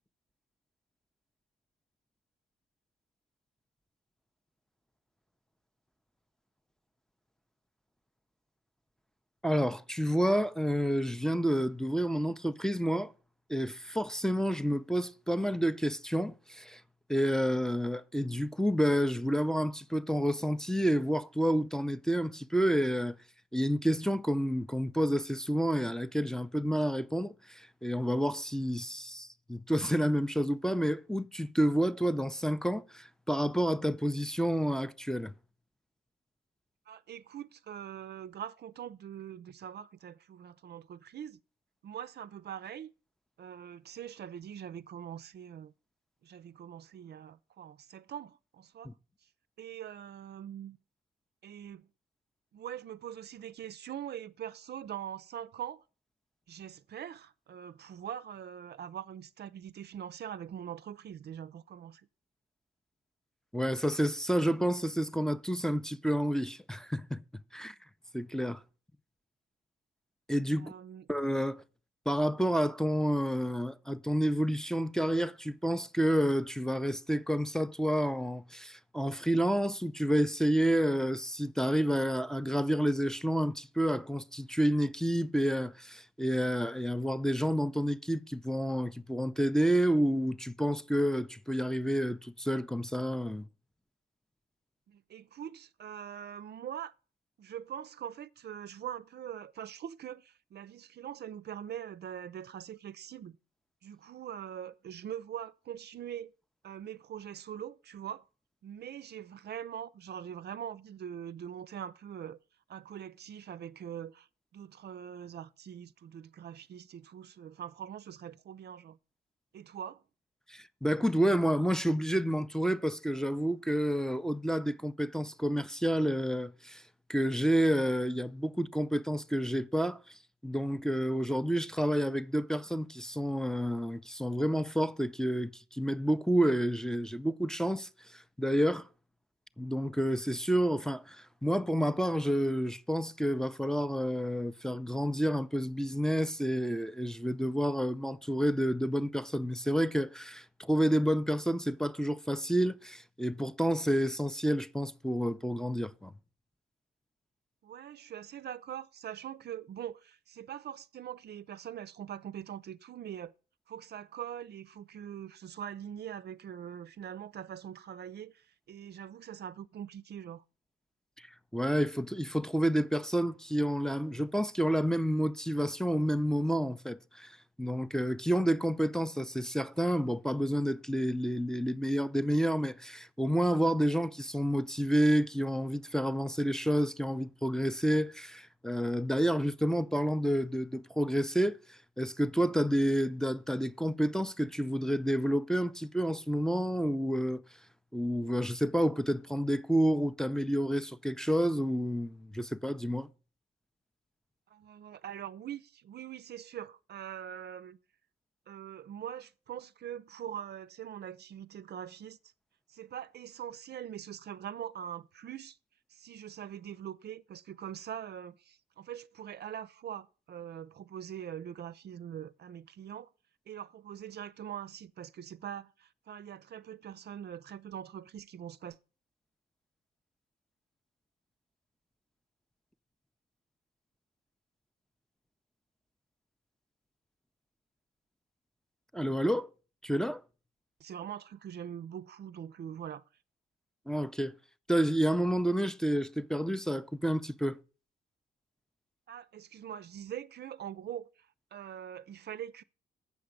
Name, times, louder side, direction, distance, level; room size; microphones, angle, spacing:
voice 1, 9.4-13.1 13.5-16.8 17.1-23.2 23.5-35.3 48.8-48.9 63.5-67.2 67.5-67.7 68.1-68.6 70.3-70.7 71.1-71.6 72.1-93.5 120.5-126.8 127.1-138.9 139.6-156.1 171.2-171.3 171.5-197.4 197.9-203.1 238.9-239.5 239.8-240.2 243.9-244.3 244.7-247.6, equal, 5° left, 0.5 m, -29 dB
voice 2, 36.9-41.4 41.8-42.9 43.4-45.7 46.2-48.9 49.6-50.8 51.4-51.9 52.5-55.8 56.5-62.1 70.5-71.1 94.9-96.9 97.4-103.4 103.8-106.3 106.6-108.3 108.6-112.4 112.7-119.0 119.5-120.0 157.6-163.3 163.7-170.4 204.5-207.8 208.5-212.2 212.7-215.6 215.9-223.1 223.5-228.8 240.8-243.0 249.1-252.6, right 10 dB, 60° right, 0.4 m, -43 dB
8.2 x 5.8 x 6.4 m
supercardioid pair, 60°, 19 cm